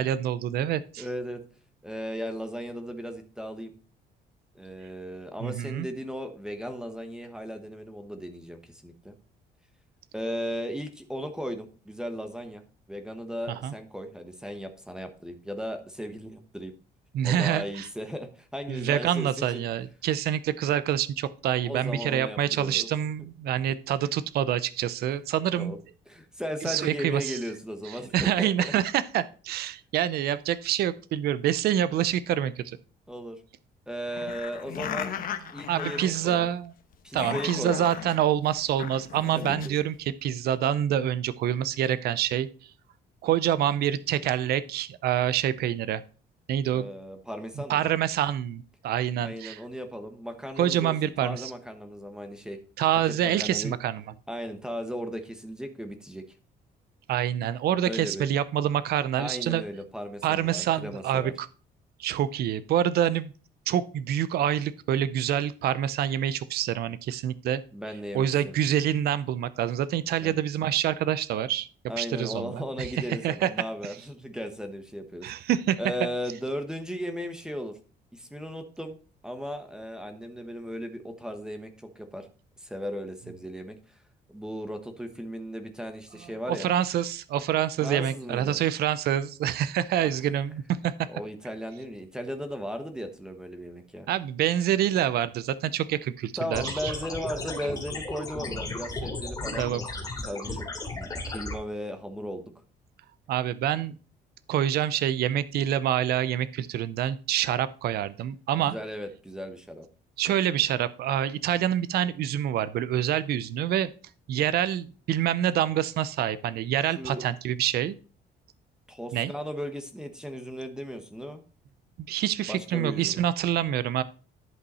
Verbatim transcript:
İtalyan olduğunu, evet. Evet, evet. Ee, yani lazanyada da biraz iddialıyım. Ee, Hı ama senin hı. dediğin o vegan lazanyayı hala denemedim. Onu da deneyeceğim kesinlikle. Ee, ilk onu koydum. Güzel lazanya. Veganı da Aha. sen koy. Hadi sen yap, sana yaptırayım. Ya da sevgilin yaptırayım. O daha iyiyse. Hangimiz daha iyiyse Vegan seçin. lazanya. Kesinlikle kız arkadaşım çok daha iyi. O Ben bir zaman kere ona yapmaya yaptırıyoruz. çalıştım. Yani tadı tutmadı açıkçası. Sanırım Tamam. Sen sadece soy yemeğe kıyması. geliyorsun o zaman. Aynen. Yani yapacak bir şey yok, bilmiyorum. Besleyin ya, bulaşık yıkarım en kötü. Olur. Ee, o zaman ilk o Abi yemek koy. pizza. Tamam, Pizzayı pizza koy. zaten olmazsa olmaz. Ama ben diyorum ki pizzadan da önce koyulması gereken şey kocaman bir tekerlek e, şey peyniri. Neydi o? Ee, parmesan mı? Parmesan. Aynen. Aynen onu yapalım. Makarnamız Kocaman bir olsun. Taze parmesan. makarnamız ama hani şey. Paket Taze el makarna kesim değil. makarna mı? Aynen taze orada kesilecek ve bitecek. Aynen. Orada Öyle kesmeli bir. yapmalı makarna. Aynen Üstüne öyle. Parmesanı var, parmesan kreması abi, k- var. çok iyi. Bu arada hani çok büyük aylık böyle güzel parmesan yemeyi çok isterim hani, kesinlikle. Ben de O yemek yüzden isterim. güzelinden bulmak lazım. Zaten İtalya'da bizim aşçı arkadaş da var. Aynen Yapıştırırız ona, onunla. ona gideriz hemen. Ne haber? Gel sen de bir şey yapıyoruz. Ee, dördüncü yemeğim şey olur. İsmini unuttum ama e, annem de benim öyle bir o tarzda yemek çok yapar. Sever öyle sebzeli yemek. Bu Ratatouille filminde bir tane işte şey var O ya. Fransız. O Fransız Fransız yemek. mıydı? Ratatouille Fransız. Üzgünüm. O İtalyan değil mi? İtalya'da da vardı diye hatırlıyorum öyle bir yemek ya. Abi benzeriyle vardır. Zaten çok yakın kültürler. Tamam benzeri varsa benzerini koydum o zaman. Biraz sebzeli falan da Tamam. olsun. Sadece çok kıyma ve hamur olduk. Abi ben koyacağım şey yemek değil ama hala yemek kültüründen şarap koyardım. Ama Güzel evet güzel bir şarap. şöyle bir şarap. Aa, İtalya'nın bir tane üzümü var. Böyle özel bir üzümü ve yerel bilmem ne damgasına sahip. Hani yerel Şu patent gibi bir şey. Ne? Toscano bölgesinde yetişen üzümleri demiyorsun değil mi? Hiçbir Başka fikrim bir yok. üzüm. İsmini hatırlamıyorum ha.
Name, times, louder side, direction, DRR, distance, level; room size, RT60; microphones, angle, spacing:
voice 1, 0.0-1.1 5.4-5.9 13.5-13.7 17.1-17.9 18.7-25.8 26.6-27.4 27.8-32.8 35.7-36.7 37.1-42.5 43.2-46.0 46.5-46.9 47.7-49.6 50.6-51.5 52.8-54.0 57.1-59.6 60.2-61.5 62.0-63.3 63.7-67.6 68.1-71.7 72.0-73.5 75.2-75.8 86.5-90.9 94.1-96.9 99.6-99.8 103.3-104.0 104.5-108.7 110.2-113.9 114.3-117.9 119.1-119.3 122.1-124.0, right 11 dB, 65° right, 16 dB, 0.6 m, -26 dB
voice 2, 1.0-1.4 1.8-3.7 4.5-9.1 10.1-12.6 12.9-16.7 17.2-19.6 21.6-22.9 25.6-25.8 26.1-28.7 33.1-33.4 33.9-35.2 35.5-36.5 37.0-37.9 39.3-39.8 46.6-47.8 49.2-52.6 53.1-53.7 54.3-56.2 57.8-58.3 59.2-61.3 67.7-68.5 70.2-70.3 71.9-75.3 75.8-77.8 78.1-79.0 79.2-82.3 82.6-84.0 84.3-86.7 87.8-88.6 90.0-90.1 91.1-94.1 96.4-102.5 108.6-109.9 117.0-117.2 118.9-121.4 122.5-123.3, equal, 5° right, 7 dB, 1.0 m, -36 dB
sound 1, 34.1-36.6 36.9-38.2 38.6-39.7, left 9 dB, 55° left, 1.0 m, -36 dB
Alien sound, 96.5-101.5, left 2 dB, 20° left, 2.7 m, -35 dB
11.0 x 5.5 x 4.2 m, 0.37 s
cardioid pair, 135°, 17 cm